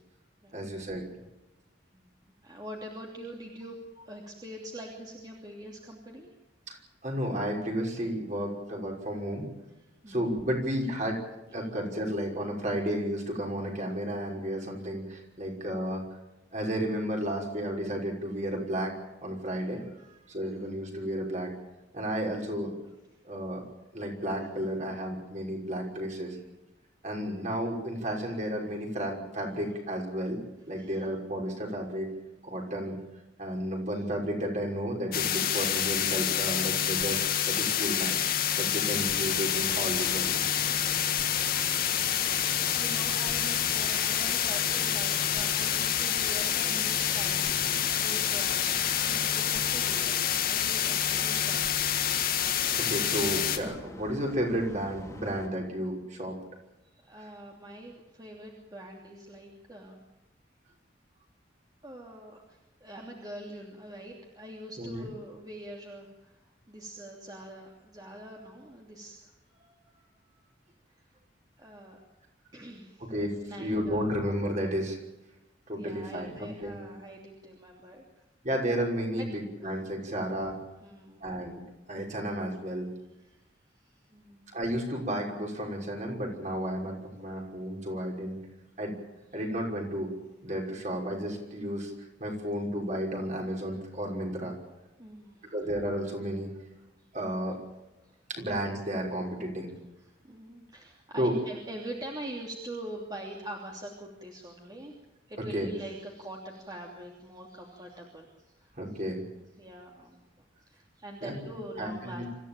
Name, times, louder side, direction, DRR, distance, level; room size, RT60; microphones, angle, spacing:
voice 1, 0.5-1.0 6.7-6.8 7.0-9.5 10.1-11.2 11.5-16.0 16.5-18.9 19.2-21.5 21.9-22.7 23.2-23.6 23.9-26.4 27.0-30.4 30.7-32.1 32.4-33.0 33.4-37.2 37.5-38.3 38.6-40.5 52.8-56.4 64.8-65.0 73.1-73.3 73.6-75.0 75.7-76.8 78.4-80.6 81.2-81.6 81.9-82.9 84.5-88.4 88.8-88.9 89.3-90.1 90.4-91.9 92.2-94.5 95.5-96.5 97.1-97.6 98.3-99.7 101.2-101.3 105.5-105.7 108.8-109.2 111.2-111.3 111.8-112.3, equal, 40° right, 0 dB, 5.9 m, -32 dB
voice 2, 2.4-3.8 4.1-6.3 10.0-10.4 23.1-23.2 30.7-31.1 42.7-51.7 56.8-60.0 61.8-69.3 70.9-71.1 71.6-72.1 72.5-73.1 73.4-74.1 75.7-78.2 79.1-79.3 79.6-80.5 80.8-81.2 83.2-84.5 95.0-95.5 97.0-97.1 98.0-98.2 100.0-105.0 105.3-109.0 109.6-110.2 110.6-112.2, right 1 dB, 25° right, -1 dB, 2.9 m, -44 dB
sound 1, 35.1-53.6, left 9 dB, 55° left, 2.0 m, -28 dB
sound 2, 38.9-55.5, left 1 dB, 15° left, 2.9 m, -45 dB
26.0 x 15.0 x 9.0 m, 1.0 s
head